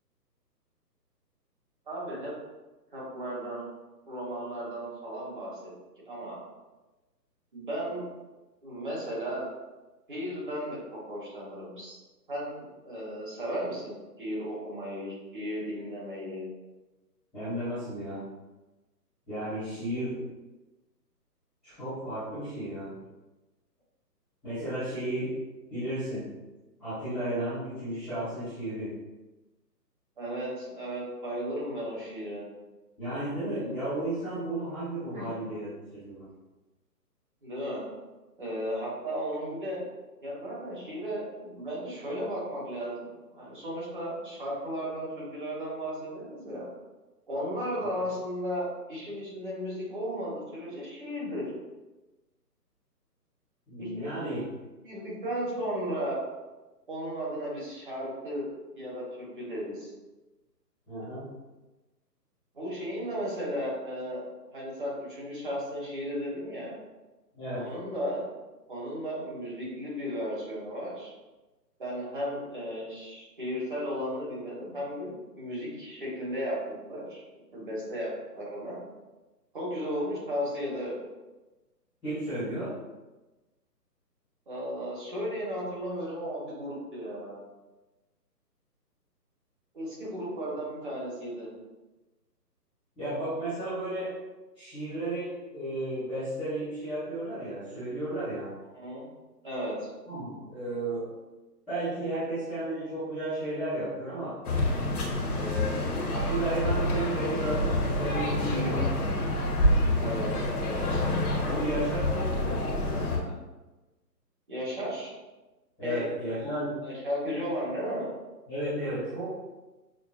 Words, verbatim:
Abi hep kitaplardan, romanlardan falan bahsettik ama ben mesela şiirden de çok hoşlanırım. Sen e, sever misin şiir okumayı, şiir dinlemeyi? Hem de nasıl ya? Yani şiir çok farklı bir şey ya. Mesela şeyi bilirsin. Atilla İlhan'ın üçüncü şahsın şiiri. Evet, evet bayılırım ben o şiire. Yani değil mi? Ya o insan bunu hangi ruh haliyle yazmış acaba? Değil mi? E, hatta onun bir de ya zaten şiire bence şöyle bakmak lazım. Hani sonuçta şarkılardan, türkülerden bahsederiz ya. Onlar da aslında işin içinde müzik olmadığı sürece şiirdir. İşin içine Yani girdikten sonra onun adına biz şarkı ya da türkü deriz. aha. Bu şeyin de mesela e, hani sen üçüncü şahsın şiiri dedin ya, Evet. onun da onun da müzikli bir versiyonu var. Ben hem e, şiirsel olanını dinledim hem de müzik şeklinde yapmışlar. Bir beste yapmışlar ona. Çok güzel olmuş, tavsiye ederim. Kim söylüyor? Aa, söyleyeni hatırlamıyorum ama bir gruptu ya. Eski gruplardan bir tanesiydi. Ya bak mesela böyle şiirleri e, besteleyip şey yapıyorlar ya, söylüyorlar ya. Hı. Evet. Tamam. E, belki herkes kendince çok güzel şeyler yapıyor ama e, Atilla İlhan'ın benim mesela çok sevdiğim bir şiiri var. E, bu Yaşar Kemal. Yaşar. Evet, Şey, bu Yaşar. e, şarkıcı olan değil mi? Evet, evet, çok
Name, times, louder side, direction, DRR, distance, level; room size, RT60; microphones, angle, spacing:
voice 1, 1.9-2.3 2.9-3.7 4.0-5.7 6.1-6.4 7.5-8.1 8.6-9.5 10.1-12.0 12.3-16.5 30.2-32.4 33.5-33.7 35.1-35.3 37.4-37.8 38.4-39.9 40.2-46.6 47.3-51.4 53.8-54.1 54.8-56.2 56.9-58.5 58.7-59.9 62.5-66.7 67.6-68.3 68.7-71.1 71.8-76.6 76.9-78.1 78.4-78.8 79.5-81.0 84.5-87.4 89.7-91.5 98.7-99.1 99.4-99.9 110.0-111.0 114.5-115.1 115.8-116.1 116.4-118.1, equal, 30° right, -6 dB, 1.2 m, -35 dB
voice 2, 17.3-18.2 19.3-20.2 21.6-23.0 24.4-25.4 25.7-26.3 26.8-29.0 33.0-36.3 53.7-54.5 60.9-61.3 67.3-67.7 82.0-82.7 93.0-94.2 94.5-98.5 100.1-101.1 101.7-104.4 105.3-108.9 111.4-113.4 115.8-116.9 118.5-119.3, right 1 dB, ahead, -23 dB, 0.6 m, -33 dB
sound 1, 104.4-113.2, left 1 dB, 65° left, 1.0 m, -27 dB
6.4 x 2.1 x 2.4 m, 1.1 s
hypercardioid pair, 170°, 50 cm